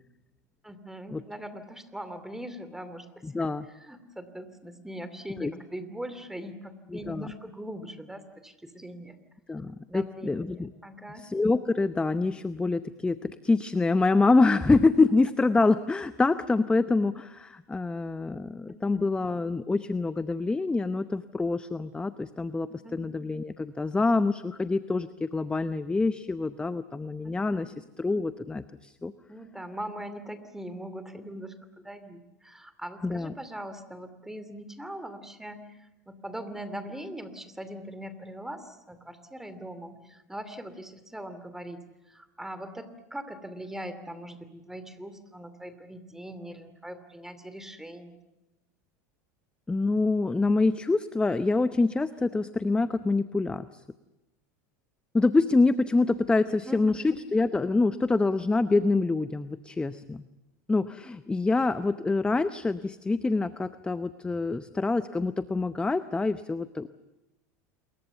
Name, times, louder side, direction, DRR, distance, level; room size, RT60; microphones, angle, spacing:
voice 1, 0.6-3.1 3.4-3.5 3.9-9.2 9.9-11.3 18.7-19.1 22.8-23.0 27.2-27.7 29.3-48.2 56.6-57.2, right 1 dB, 5° right, 11 dB, 2.7 m, -41 dB
voice 2, 3.2-3.7 5.4-5.5 6.9-7.3 9.5-10.7 11.2-29.1 33.0-33.3 49.7-53.7 55.1-60.2 60.7-66.9, left 3 dB, 10° left, 12 dB, 0.8 m, -26 dB
27.5 x 22.5 x 7.1 m, 0.99 s
supercardioid pair, 105°, 9 cm